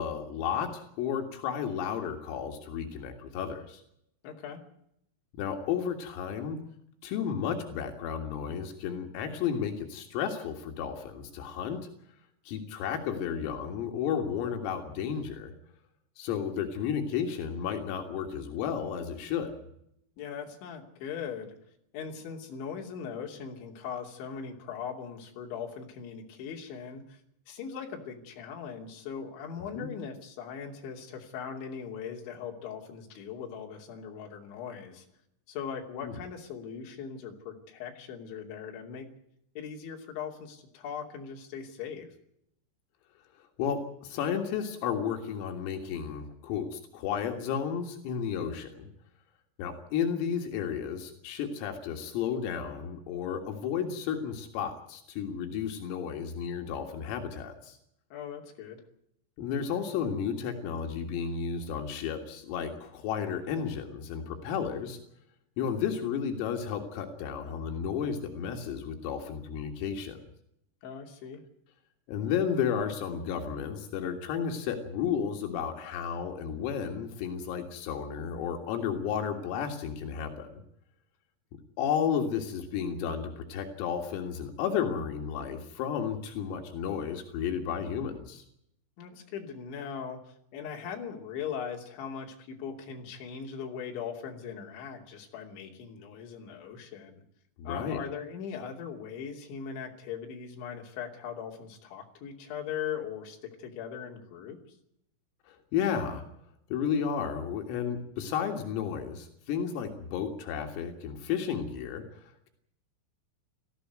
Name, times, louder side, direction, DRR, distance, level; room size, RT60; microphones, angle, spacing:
voice 1, 0.0-3.8 5.4-6.6 7.0-11.8 12.5-15.5 16.2-19.5 29.8-29.9 36.0-36.2 43.6-48.9 49.6-57.8 59.4-65.0 65.6-70.2 72.1-80.6 81.8-88.5 97.6-98.0 105.5-106.2 106.7-112.5, left 7 dB, 85° left, 3 dB, 4.5 m, -32 dB
voice 2, 4.2-4.6 20.2-21.5 21.9-27.2 27.5-35.1 35.5-39.1 39.6-42.1 58.1-58.8 70.8-71.4 89.0-97.2 97.6-104.6, left 7 dB, 65° left, 1 dB, 5.0 m, -40 dB
19.5 x 15.0 x 9.4 m, 0.76 s
omnidirectional pair, 5.9 m